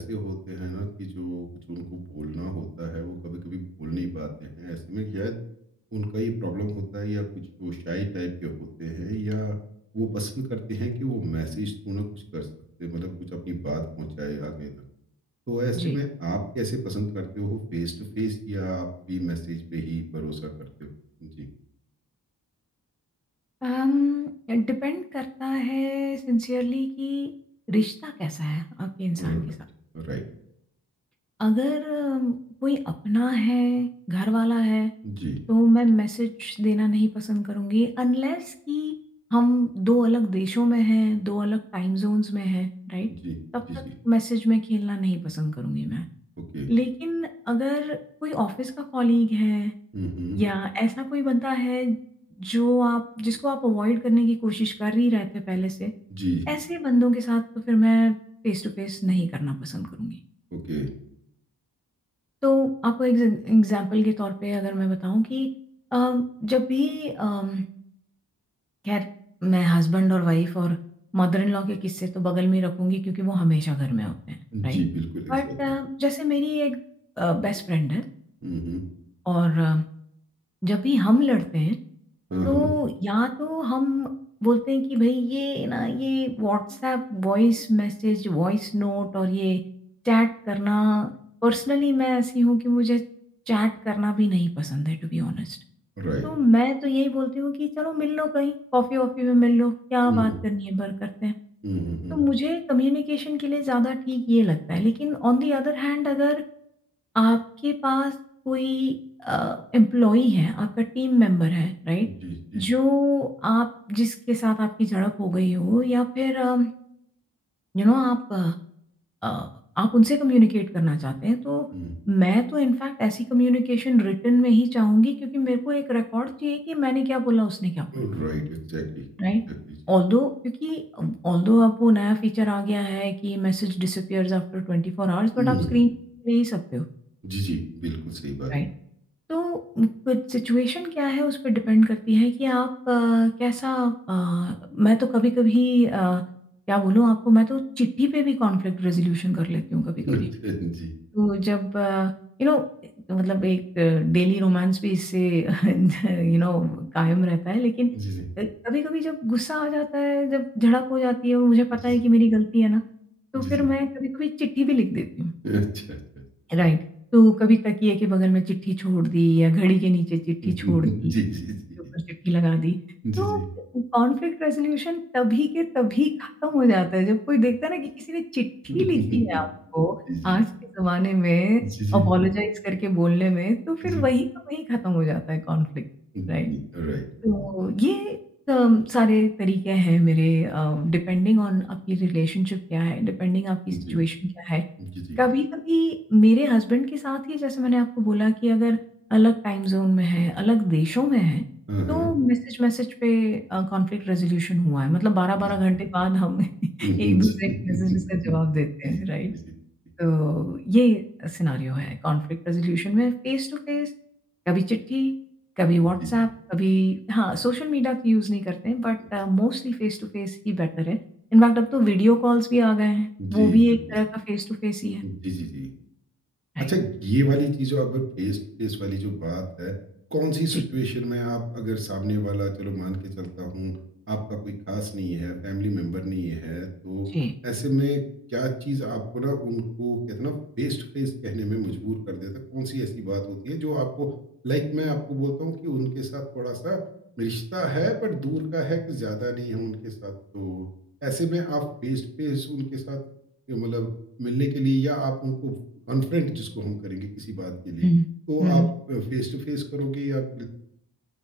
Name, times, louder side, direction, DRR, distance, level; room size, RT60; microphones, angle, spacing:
voice 1, 0.0-5.3 5.9-7.3 7.6-9.6 9.9-12.0 12.3-12.5 12.8-13.1 13.5-14.7 15.5-20.5 20.8-20.9 21.2-21.5 29.2-29.4 29.9-30.2 35.0-35.4 43.1-43.3 43.7-43.8 46.5-46.7 49.9-50.4 56.1-56.4 60.5-60.9 74.5-75.5 78.4-78.8 82.3-82.7 96.0-96.3 100.0-100.3 101.6-102.2 112.0-112.6 121.7-121.9 127.9-129.0 129.7-129.8 135.4-135.8 137.2-138.5 150.1-150.9 157.9-158.2 163.3-163.7 165.4-166.0 170.4-171.6 173.0-173.4 178.7-179.4 180.1-180.4 181.8-182.1 183.8-184.0 186.1-187.0 193.7-194.0 194.8-195.2 201.7-202.1 205.4-205.5 206.8-207.8 208.8-209.0 209.3-209.4 216.0-216.1 223.2-223.9 225.0-225.7 226.7-229.7 230.1-233.7 234.1-237.1 237.4-238.0 238.3-244.1 244.4-246.8 247.2-250.7 251.0-253.0 253.5-253.9 254.2-255.5 255.9-257.9 258.3-260.4, right 1 dB, 30° right, 2 dB, 1.2 m, -28 dB
voice 2, 23.6-27.3 27.7-29.4 31.4-32.4 32.6-32.8 33.0-34.9 35.5-38.9 39.3-43.1 43.5-46.0 46.7-49.7 50.3-52.0 52.4-55.9 56.5-58.2 58.4-60.2 62.4-65.5 65.9-67.6 68.8-69.1 69.4-70.8 71.1-74.8 75.3-76.8 77.2-78.0 79.3-79.8 80.6-81.8 82.4-84.1 84.4-89.6 90.0-91.1 91.4-93.0 93.5-95.6 96.2-101.3 102.1-106.4 107.1-108.1 108.5-108.9 109.2-112.1 112.5-116.7 117.7-118.5 119.2-119.5 119.8-121.7 122.1-128.0 129.2-129.4 129.9-135.9 136.2-136.8 138.5-138.7 139.3-146.2 146.7-149.9 151.1-152.1 152.4-152.6 153.1-157.9 158.4-162.8 163.3-165.3 166.5-166.8 167.1-171.1 171.9-172.8 173.2-173.4 173.7-178.5 178.7-179.5 179.7-180.0 180.2-180.5 180.7-181.6 181.9-185.8 186.3-186.5 187.2-188.2 188.5-194.6 195.2-198.8 199.1-201.4 201.9-206.5 206.8-209.3 210.0-213.9 214.5-215.1 215.6-221.0 221.3-225.0 226.6-226.7 230.5-230.6 237.1-237.3 257.8-258.1 258.4-258.7, equal, ahead, 2 dB, 0.4 m, -22 dB
6.2 x 2.2 x 2.5 m, 0.70 s
cardioid pair, 45°, 40 cm